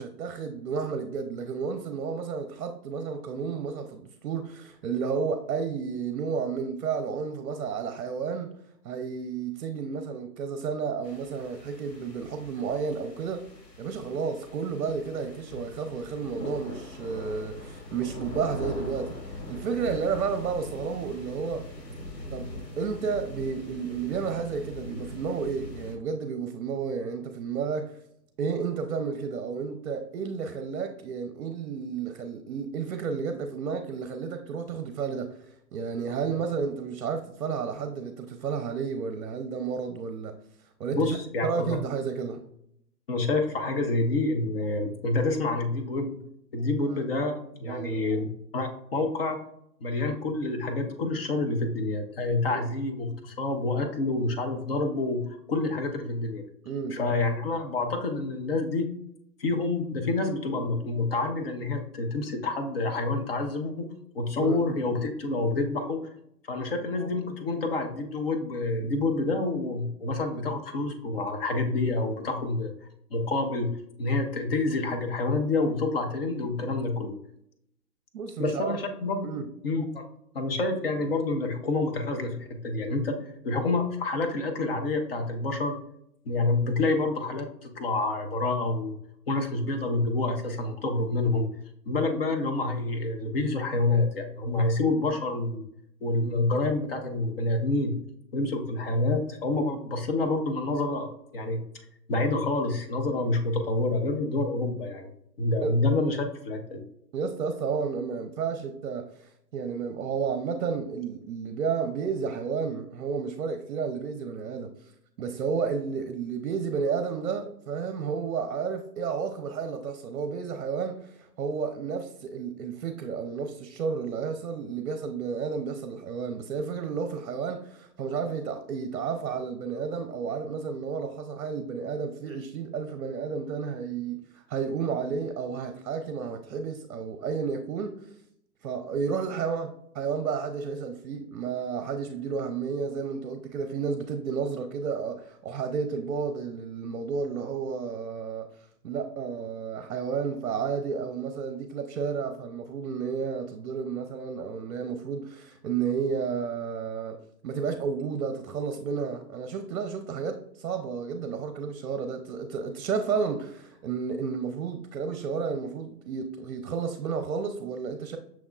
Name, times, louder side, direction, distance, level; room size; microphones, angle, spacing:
voice 1, 0.0-8.5 8.8-13.4 13.8-21.7 22.3-28.0 28.4-40.3 40.8-41.2 41.4-42.5 46.8-46.9 47.7-48.0 52.5-52.7 56.6-57.0 64.4-64.6 78.1-78.8 79.2-79.5 105.6-105.8 107.1-114.7 115.2-138.1 138.6-148.6 148.8-168.2, right 6 dB, 60° right, 0.7 m, -32 dB
sound 1, 11.0-25.9, left 2 dB, 85° left, 1.8 m, -41 dB
voice 2, 40.9-41.8 43.1-46.2 46.5-48.3 48.5-49.4 49.8-55.2 55.5-56.4 56.9-58.9 59.4-63.9 64.1-66.1 66.5-73.7 74.0-77.2 78.4-79.3 79.6-80.0 80.3-85.7 86.2-89.0 89.3-91.5 91.9-95.6 96.0-97.9 98.3-101.1 101.3-101.6 102.1-105.1 105.4-106.8, left 2 dB, 35° left, 0.7 m, -28 dB
6.1 x 3.6 x 2.3 m
hypercardioid pair, 150°, 50 cm